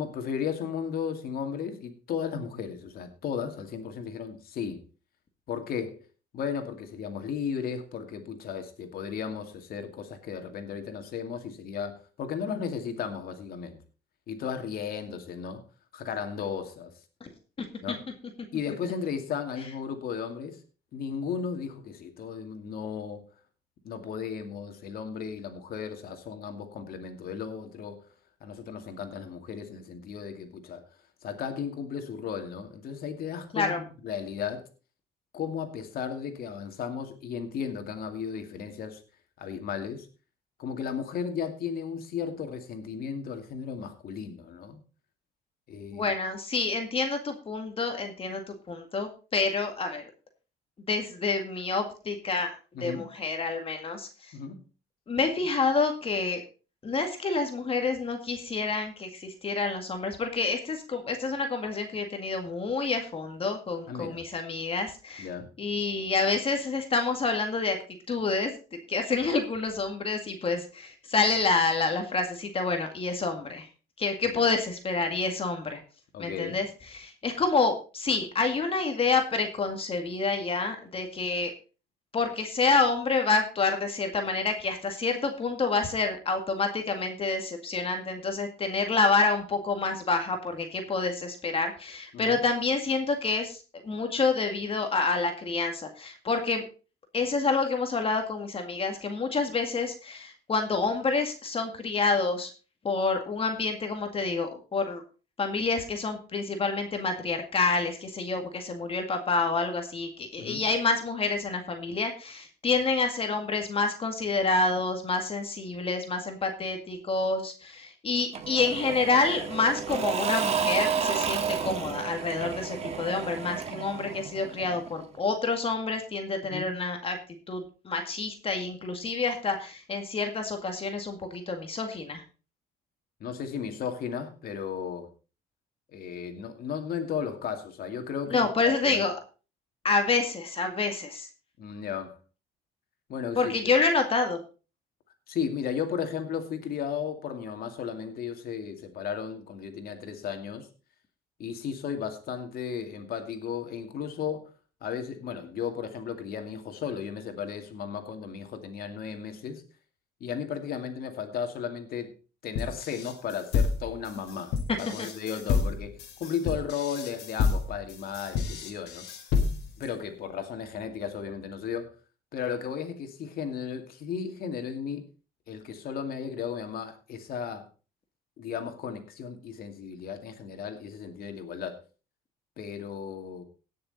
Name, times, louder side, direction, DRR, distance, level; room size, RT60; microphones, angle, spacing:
voice 1, 0.0-4.8 5.5-6.0 6.3-13.8 14.3-15.6 15.9-16.9 17.8-18.0 18.5-20.6 20.9-23.2 23.8-28.0 28.4-30.8 31.2-33.7 34.0-34.7 35.3-39.0 39.4-40.1 40.6-44.8 45.7-46.1 52.7-53.1 54.3-54.6 63.9-64.3 65.2-65.5 74.3-74.5 76.1-76.6 92.1-92.4 110.4-110.6 126.5-126.7 133.2-135.1 135.9-139.0 141.6-142.2 143.1-143.7 145.3-150.7 151.4-154.5 154.8-159.6 160.2-162.1 162.4-164.5 164.8-165.9 166.2-169.1 169.8-171.9 172.3-175.0 175.5-177.6 178.4-181.8 182.6-183.4, left 7 dB, 60° left, 6 dB, 2.4 m, -35 dB
voice 2, 45.9-50.0 50.9-54.3 55.1-56.4 56.8-65.3 65.6-67.8 68.1-68.5 68.9-73.7 74.0-75.8 76.2-81.5 82.1-93.6 93.8-96.6 97.1-102.5 102.8-105.0 105.4-127.2 127.5-132.2 138.3-139.1 139.8-141.3 143.4-144.4 165.0-165.1, left 4 dB, 35° left, 5 dB, 2.0 m, -28 dB
Engine / Mechanisms / Drill, 118.3-125.0, right 6 dB, 40° right, 1.6 m, -31 dB
sound 1, 162.5-169.8, left 5 dB, 85° left, 2.3 m, -29 dB
17.5 x 6.7 x 4.1 m, 0.34 s
cardioid pair, 110°, 17 cm